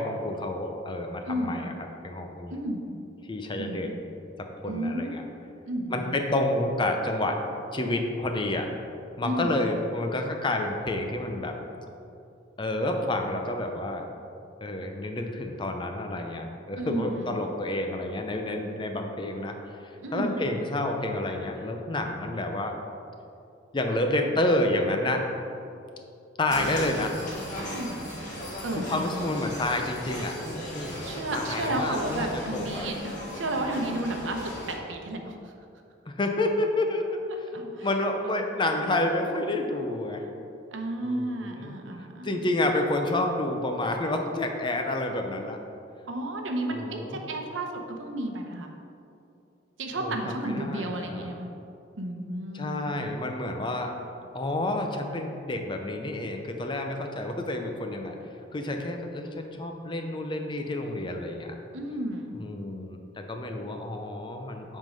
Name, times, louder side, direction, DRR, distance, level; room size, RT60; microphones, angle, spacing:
voice 1, 0.0-1.7 2.0-2.5 3.2-3.9 4.6-5.2 5.9-7.4 7.7-8.7 9.2-11.6 12.6-14.0 14.6-19.6 20.1-22.8 23.7-25.2 26.4-27.1 28.7-32.9 36.1-37.5 37.8-40.3 41.0-41.8 42.2-45.6 46.7-47.2 50.0-51.3 52.5-53.9 54.3-58.2 58.5-61.5 62.4-64.8, left 1 dB, 25° left, 4 dB, 0.5 m, -29 dB
voice 2, 1.2-1.6 2.5-2.9 3.6-4.0 4.7-5.2 5.6-6.3 9.2-9.7 16.8-17.4 20.0-20.5 27.6-28.1 28.6-29.2 31.0-35.5 37.5-37.9 38.2-38.5 40.7-42.5 46.1-48.7 49.8-51.5 52.0-53.0 61.7-62.3, right 1 dB, 85° right, 3 dB, 0.8 m, -32 dB
sound 1, 26.5-34.7, left 1 dB, 40° left, 1.5 m, -37 dB
7.8 x 3.7 x 5.2 m, 2.6 s
head